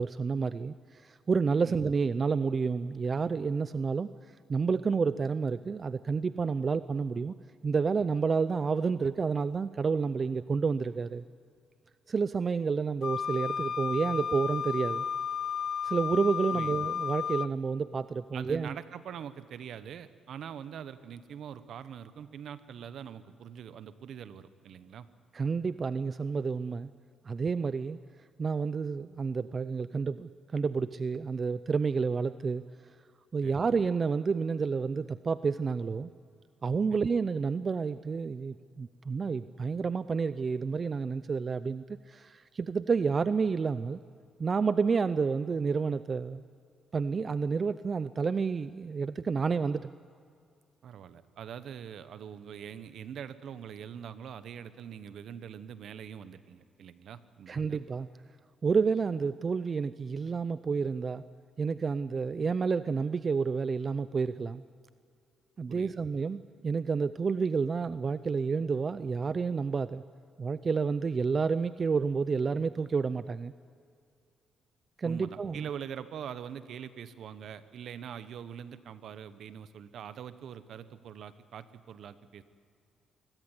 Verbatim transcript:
அவர் சொன்ன மாரி, ஒரு நல்ல சிந்தனையை என்னால முடியும். யார் என்ன சொன்னாலும் நம்பளுக்குன்னு ஒரு திறமை இருக்கு. அத கண்டிப்பா நம்பளால பண்ண முடியும். இந்த வேலை நம்பளால தான் ஆவுதுன்னு இருக்கு. அதனால தான் கடவுள் நம்மள இங்க கொண்டு வந்திருக்காரு. சில சமயங்கள்ல நம்ம ஒரு சில இடத்துக்கு போவோம். ஏன் அங்க போறோம்னு தெரியாது. சில உறவுகளும் நம்ம புரியுது. வாழ்க்கையில நம்ம வந்து பார்த்துருப்போம். அது ஏன் நடக்கிறப்ப நமக்கு தெரியாது. ஆனா வந்து அதற்கு நிச்சயமா ஒரு காரணம் இருக்கும். பின்னாட்கள்ல தான் நமக்கு புரிஞ்சு அந்த புரிதல் வரும் இல்லைங்களா? கண்டிப்பா நீங்க சொன்னது உண்ம. அதே மாரி நான் வந்து அந்த பழக்கங்கள் கண்டு கண்டுபிடிச்சு, அந்த திறமைகள வளர்த்து, சரி, யாரு என்ன வந்து மின்னஞ்சல்ல வந்து தப்பா பேசுனாங்களோ, சரி. அவங்களே எனக்கு நண்பராயிட்டு, "பொண்ணா பயங்கரமா பண்ணியிருக்கியே! இது மாரி நாங்க நெனச்சதில்ல" அப்படின்ட்டு கிட்டத்தட்ட யாருமே இல்லாமல், நான் மட்டுமே அந்த வந்து நிறுவனத்த பண்ணி, அந்த நிறுவனத்துல அந்த தலைமை இடத்துக்கு நானே வந்துட்டேன். பரவால்ல. அதாவது அது உங்க எங் எந்த இடத்துல உங்கள எழுந்தாங்களோ, அதே இடத்துல நீங்க வெகுண்டெழுந்து மேலேயும் வந்துட்டீங்க இல்லைங்களா? இந்த இதுல. கண்டிப்பா. ஒருவேள அந்த தோல்வி எனக்கு இல்லாம போயிருந்தா, எனக்கு அந்த என் மேல இருக்க நம்பிக்கை ஒரு வேளை இல்லாம போயிருக்கலாம். அதே புரியுது. சமயம் எனக்கு அந்த தோல்விகள் தான் வாழ்க்கையில எழுந்து வா, யாரையும் நம்பாத. வாழ்க்கையில வந்து எல்லாருமே கீழ வரும்போது எல்லாருமே தூக்கி விட மாட்டாங்க. கண்டிப்பா உண்மதான். கீழ விழுகிறப்போ அத வந்து கேலி பேசுவாங்க. இல்லைன்னா, "ஐயோ! விழுந்துட்டான் பாரு" அப்படின்னு சொல்லிட்டு அத வச்சு ஒரு கருத்து பொருளாக்கி, காட்சி பொருளாக்கி பேசுவாங்க.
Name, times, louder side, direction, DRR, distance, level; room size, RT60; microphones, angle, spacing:
voice 1, 0.0-4.1 4.5-7.3 7.6-11.2 12.1-15.1 15.8-18.7 25.3-26.9 27.3-28.0 28.4-32.6 33.3-36.1 36.6-44.0 44.4-46.4 46.9-49.9 57.5-58.1 58.6-61.2 61.6-64.6 65.6-70.0 70.4-73.5 75.0-75.7, right 5 dB, 40° right, 14 dB, 0.5 m, -30 dB
Wind instrument woodwind instrument, 13.0-17.5, left 7 dB, 55° left, 0.6 m, -33 dB
voice 2, 18.3-25.1 33.4-33.6 50.8-57.8 65.7-65.9 75.0-82.4, right 8 dB, 70° right, 13 dB, 1.1 m, -43 dB
24.5 x 17.0 x 9.9 m, 2.2 s
cardioid pair, 90°, 0 cm